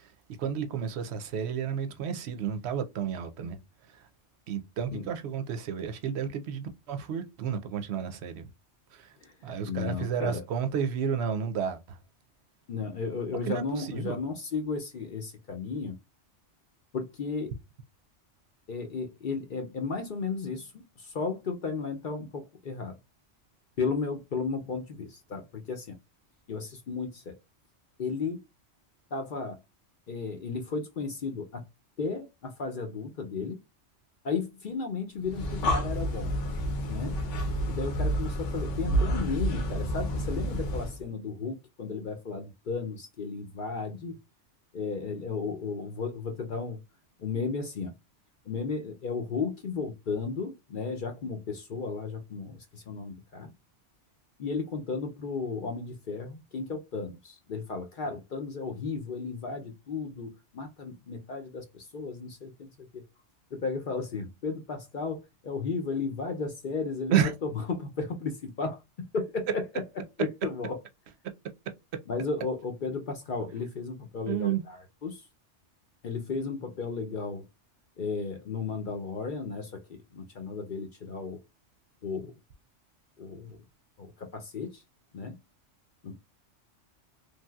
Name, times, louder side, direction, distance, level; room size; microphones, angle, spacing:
voice 1, 0.4-3.6 4.5-8.5 8.9-9.1 9.4-12.0 13.5-14.2 67.1-67.3 74.3-74.6, right 8 dB, 70° right, 0.8 m, -31 dB
voice 2, 9.6-10.4 12.7-16.0 16.9-17.5 18.7-23.0 23.8-26.0 26.5-27.4 28.0-28.4 29.1-29.6 30.1-31.6 32.0-33.6 34.2-36.3 36.9-37.2 37.7-44.2 44.7-46.8 47.2-47.9 48.5-53.5 54.4-63.0 63.5-68.8 69.1-69.6 70.2-70.8 72.1-75.3 76.0-77.5 78.0-79.8 80.1-81.4 82.0-82.3 83.2-83.6 84.0-84.8 85.1-85.4 86.0-86.2, left 4 dB, 55° left, 0.6 m, -34 dB
Breathing, 35.2-41.0, equal, 85° left, 1.1 m, -29 dB
3.2 x 2.7 x 2.3 m
omnidirectional pair, 1.2 m